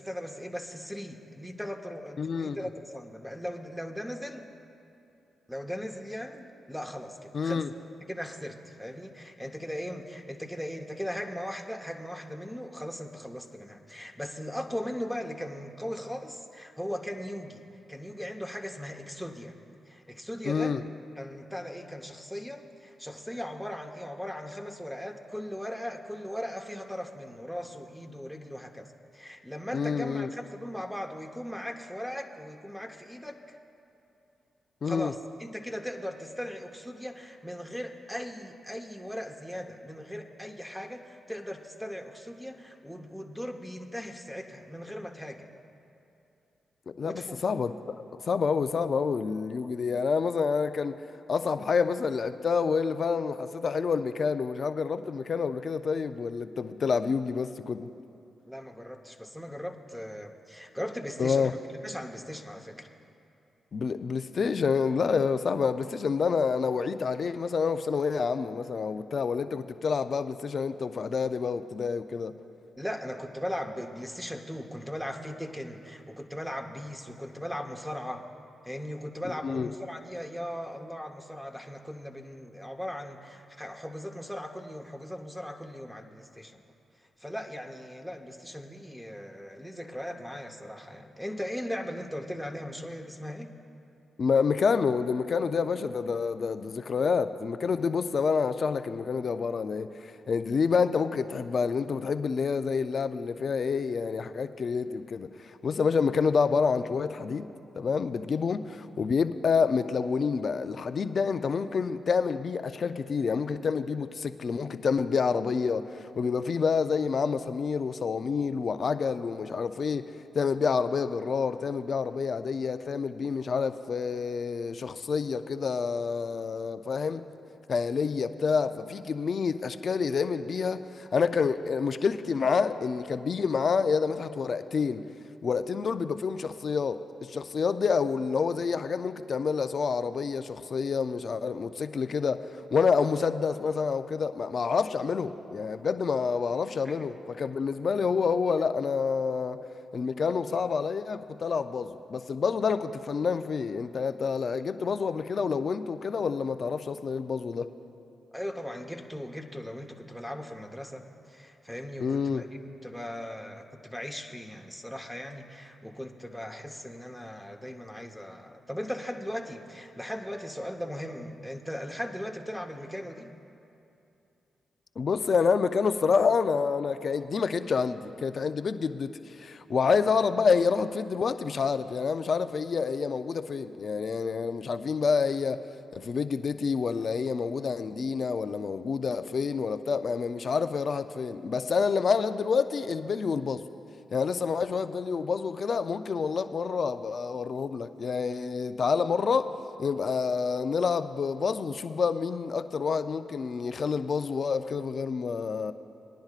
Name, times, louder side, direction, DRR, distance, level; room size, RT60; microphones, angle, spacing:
voice 1, 0.0-4.5 5.5-7.7 8.1-17.6 17.9-19.6 19.9-20.8 21.2-33.4 34.8-45.5 47.0-47.4 58.5-62.9 72.8-78.3 78.6-86.6 87.2-93.5 146.8-147.0 158.3-173.4, equal, ahead, 2 dB, 1.0 m, -38 dB
voice 2, 2.2-2.6 7.3-7.7 20.4-20.8 29.7-30.3 34.8-35.1 46.9-48.0 48.3-50.9 51.3-57.9 61.2-61.5 63.7-72.3 79.4-79.7 94.2-105.3 105.6-107.5 107.8-120.0 120.3-127.3 127.7-135.0 135.4-137.0 137.3-149.6 149.9-157.7 162.0-162.5 175.0-185.6 185.9-193.6 194.1-205.7, left 5 dB, 60° left, 10 dB, 0.5 m, -28 dB
20.0 x 10.5 x 2.5 m, 2.6 s
supercardioid pair, 50°, 0 cm